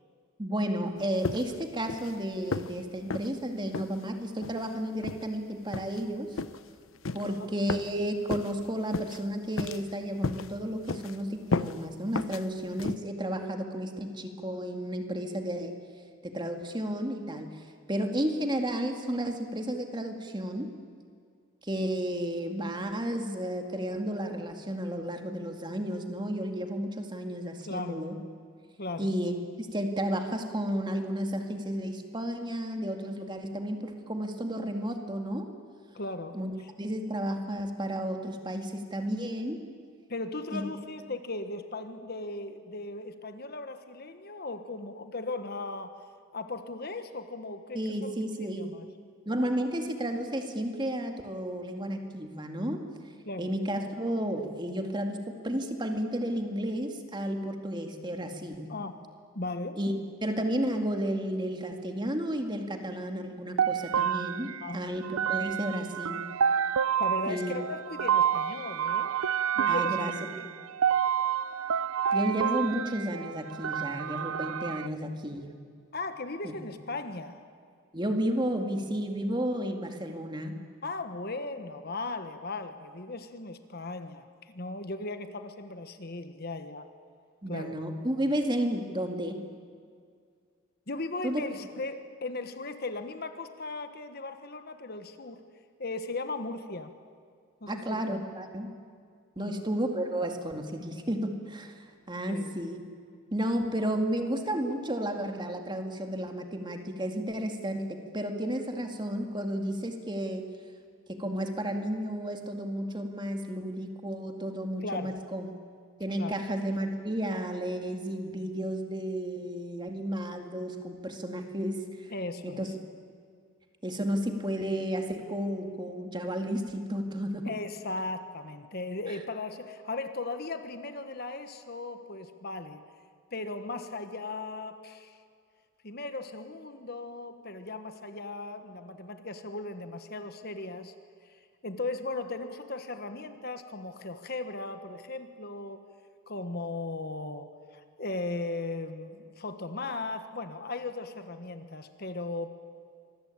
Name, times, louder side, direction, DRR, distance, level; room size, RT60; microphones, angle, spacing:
voice 1, 0.4-6.3 7.1-15.7 16.2-17.6 17.9-20.7 21.6-28.2 29.0-35.5 36.3-36.5 36.8-39.6 40.5-40.6 47.7-48.7 49.3-52.8 53.4-58.7 59.8-66.3 67.3-67.5 69.7-70.1 72.1-75.5 76.4-76.5 77.9-80.6 87.4-89.4 91.2-91.6 97.7-98.7 99.4-102.8 103.3-110.4 111.1-115.5 116.0-122.1 122.4-122.7 123.8-127.5 129.1-129.2, equal, 20° right, 4 dB, 2.1 m, -32 dB
sound 1, 1.2-1.6 1.9-2.2 2.5-2.8 3.1-3.3 3.7-3.9 4.4-4.6 5.0-5.2 5.7-6.0 6.4-6.6 7.0-7.3 7.7-8.0 8.3-8.5 8.9-9.2 9.6-9.9 10.2-10.5 10.9-11.2 11.5-11.8 12.1-12.4 12.8-13.0, left 3 dB, 70° left, 0.8 m, -33 dB
voice 2, 27.7-28.0 28.8-29.1 35.9-36.4 40.1-46.0 46.3-48.1 48.4-48.9 53.2-53.5 58.7-59.0 59.3-59.8 64.6-64.8 67.0-69.1 69.5-70.1 70.3-70.7 75.9-77.4 80.8-86.9 87.5-87.8 90.9-95.4 95.8-96.9 97.6-98.2 99.4-99.7 102.3-102.6 114.8-115.2 116.1-116.3 122.1-122.7 127.4-132.8 133.3-135.2 135.8-140.9 141.6-145.8 146.3-152.5, left 2 dB, 50° left, 9 dB, 1.3 m, -37 dB
sound 2, 63.6-74.9, right 8 dB, 80° right, 0.6 m, -29 dB
26.0 x 21.0 x 9.0 m, 2.1 s
head